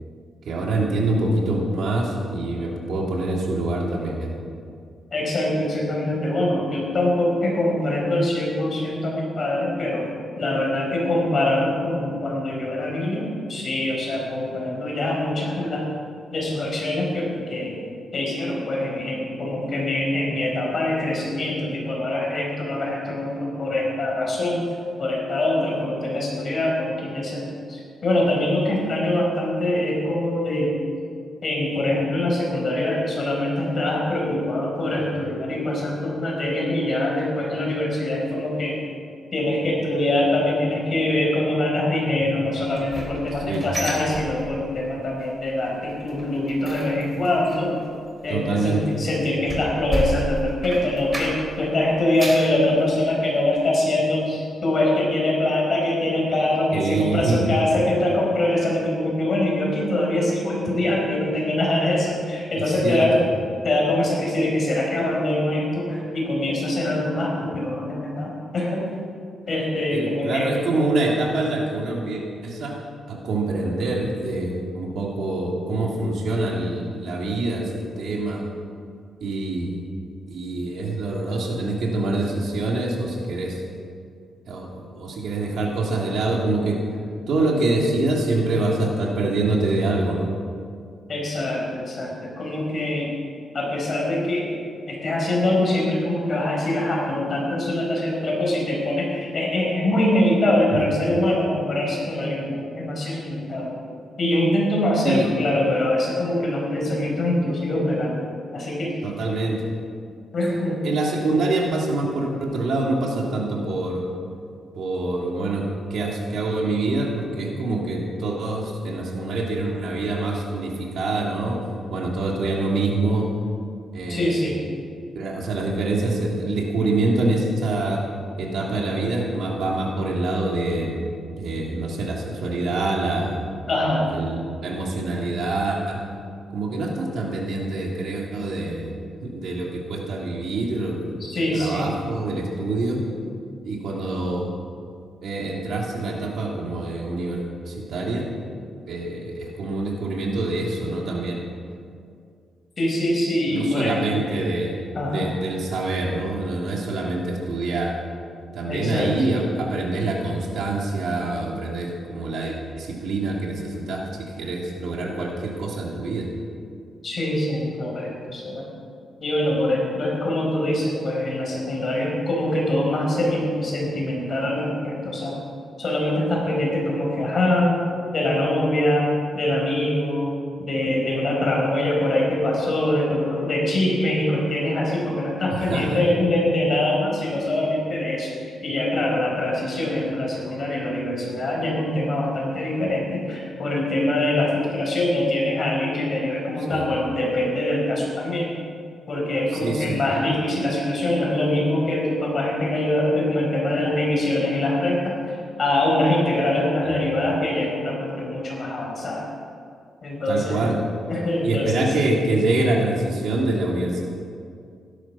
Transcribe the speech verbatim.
que ahora entiendo un poquito más y me puedo poner en su lugar también. Exacto, exactamente. Bueno, yo tampoco es que comprendo al cien por ciento a mis padres, pero la verdad que comparado con cuando yo era niño, sí, o sea, comprendo ya muchas de las de sus acciones que, que, que hicieron, pues, en, en- como que mi- en mi etapa de crecimiento, tipo, no hagas esto, no hagas esto por, por esta razón, por esta otra, por un tema de seguridad, por aquí, etcétera. Y bueno, también lo que extraño bastante es como en en, por ejemplo, en la secundaria solamente estabas preocupado por estudiar y pasar tus materias y ya después en la universidad es como que tienes que estudiar, también tienes que ver cómo ganas dinero, no solamente por temas de Sí, pasaje, sino por temas también de darte tus lujitos de vez en cuando, este, senti- totalmente. sentir que estás progresando al respecto, no que tú estás estudiando y la otra persona que no lo está haciendo, tú ves que tiene plata, que tiene carro, que se compra su Eh, casa, que está con- progresando, tú como que bueno, y yo aquí todavía sigo estudiando y no tengo nada de eso. es Entonces te da, cierto. te da como esa crisis de que será que abandono esto y comienzo a hacer algo más porque no lo tengo nada. Este, Eh, como claro, es que como una etapa en la que uno empieza a comprender eh, un poco cómo funciona el- la vida, el sistema, y, y es doloroso tener que tomar decisiones o si querés, o, o si querés dejar cosas de lado, como que todo lo que decidas siempre vas a estar perdiéndote de algo, ¿no? exacto, exacto. Es como que a pesar de que estés haciendo algo, siempre es como que vas a decir, ajá, pero tal persona está haciendo otra cosa y te pones, es, es, es muy inevitable para el ser humano compararse con alguien más, es demasiado inevitable. Y yo intento no hacerlo, Sí, claro, pero a veces como que los pensamientos intrusivos me ganan. Así que, totalmente. En la secundaria pasa más por otro lado, no pasa tanto por por, bueno, ¿qué, hace- qué hago de mi vida? Porque es como que todos en la secundaria tienen una vida más unificada, ¿no? Bueno, todos estudian lo mismo. sí, eh, sí, pero, o sea, las diferencias, el descubrimiento en esa etapa de la vida es más- va más por el lado de, eh, no sé, la sexualidad, la, ajá, el- la emocionalidad. Como que no estás tan pendiente, creo, de, de lo que cuesta vivir, del sí, sí, trabajo, del estudio. Y cuando eh, entras en la etapa como de universitaria, eh, es como un descubrimiento de eso, ¿no? También, sí, sí, sí, y no por ejemplo, solamente de, de- ajá, del saber, ¿no? No, no es solamente estudiar, también ahí exacto. a- aprendes la constancia, aprendes como la disciplina que necesitas si quieres lograr cualquier cosa en tu vida. Sí, sí, correcto, sí. Y bueno, por ejemplo, es como tú dices, pues en la secundaria es como que todo más semi- sentimental al respecto, o sea, solamente estás pendiente como que, ajá, de la novia, del amigo, de, de una tramoya por ahí que pasó, de, cuando- de chismes y cuestiones así, porque no estás pendiente de, de nada más, sino solamente de eso. Y ya claro, la transición entre la secundaria y la universidad ya es un tema bastante diferente por el tema de la frustración, no tienes a alguien que te ayude como tal, Sí, bueno, depende del caso también porque es como sí, que sí, más difícil la situación. No es lo mismo que tus papás estén ayudándote con el tema de las divisiones y las restas a unas integrales, unas sí, derivadas, que ya es una cuestión mucho más avanzada. tal Entonces, cual. Y espera entonces que, sí. que llegue la transición de la universidad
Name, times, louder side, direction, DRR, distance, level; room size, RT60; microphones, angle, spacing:
voice 1, 0.4-4.3 43.5-43.7 48.3-48.8 56.7-57.5 62.6-63.2 69.9-72.8 73.1-78.4 79.2-79.8 80.3-83.6 84.5-86.8 87.3-90.3 100.7-100.8 105.0-105.3 109.0-109.6 110.8-114.0 114.7-121.6 121.9-123.3 123.9-124.5 125.1-128.0 128.4-131.0 131.3-133.4 134.0-136.0 136.5-138.9 139.2-143.0 143.6-144.5 145.2-148.3 148.9-151.4 153.4-154.7 155.0-158.0 158.5-166.3 185.5-186.0 196.7-196.8 199.5-200.0 206.8-207.0 210.3-210.8 211.4-214.0, right 2 dB, 75° right, -1 dB, 3.0 m, -25 dB
voice 2, 5.1-10.1 10.4-15.8 16.3-17.8 18.1-24.6 25.0-27.4 27.7-30.8 31.4-38.8 39.3-47.7 48.2-63.2 63.6-68.9 69.5-70.6 91.1-93.1 93.5-94.5 94.9-103.8 104.2-108.2 108.5-109.0 110.3-110.9 124.1-124.6 133.7-134.1 141.2-141.9 152.8-154.1 154.9-155.3 158.7-159.1 167.0-168.6 169.2-175.3 175.8-177.8 178.1-179.1 179.3-180.3 180.6-198.5 199.1-209.2 210.0-210.6 211.1-212.1, left 1 dB, 45° left, -2 dB, 5.1 m, -23 dB
sound 1, 42.6-44.9 45.2-45.5 45.8-51.6 51.9-52.6 53.0-53.1 53.6-53.7, equal, 20° right, 3.3 m, -32 dB
16.5 x 12.5 x 5.9 m, 2.3 s
cardioid pair, 125°, 0 cm